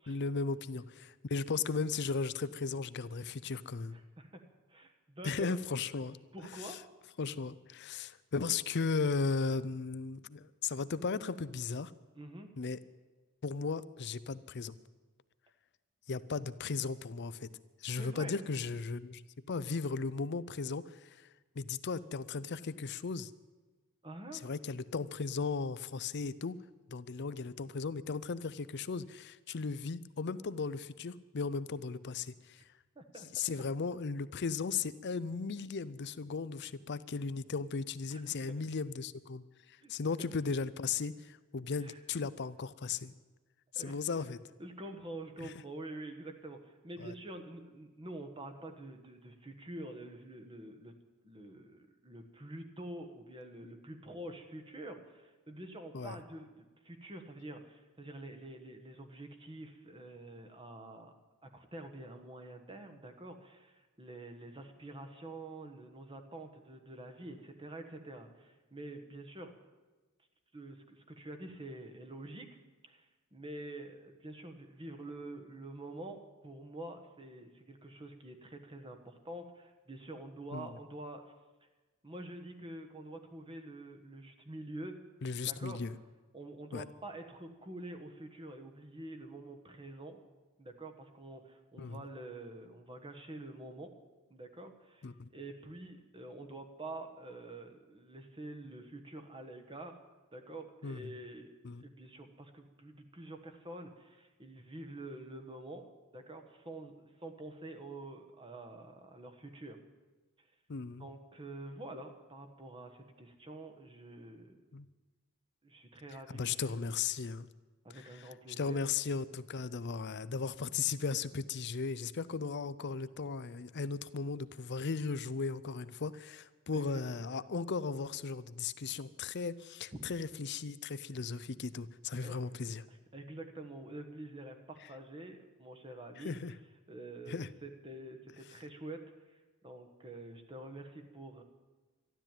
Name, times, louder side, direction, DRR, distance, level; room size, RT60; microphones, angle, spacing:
voice 1, 0.1-4.0 5.2-6.2 6.4-6.8 7.2-11.9 12.6-12.8 13.4-14.7 16.1-17.5 17.8-19.2 19.5-21.3 21.6-23.3 24.3-26.6 26.9-32.6 33.3-43.1 43.7-44.4 45.4-45.5 47.0-47.1 55.9-56.2 80.5-80.7 85.2-85.9 86.7-86.8 91.8-92.0 95.0-95.3 100.8-101.1 101.6-101.8 110.7-111.1 114.7-114.9 116.3-117.5 117.9-118.3 118.6-132.8 136.2-136.5 137.3-137.5, left 4 dB, 50° left, 16 dB, 0.5 m, -36 dB
voice 2, 3.9-4.4 4.7-5.6 6.3-6.8 12.2-12.5 18.0-18.4 24.0-24.5 32.9-33.3 38.1-38.2 39.8-39.9 40.2-40.3 41.8-42.0 43.7-44.2 44.6-50.9 51.2-61.1 61.4-69.5 70.5-72.5 72.8-73.1 73.3-81.2 82.0-85.0 85.5-85.8 86.3-90.2 90.6-93.9 94.3-100.0 100.3-105.9 106.1-109.8 110.4-110.5 111.0-114.5 115.6-116.8 117.8-118.9 126.7-127.2 132.2-132.4 132.9-136.3 136.9-139.0 139.3-141.4, right 1 dB, 25° right, 5 dB, 1.3 m, -47 dB
12.5 x 12.0 x 9.0 m, 1.2 s
head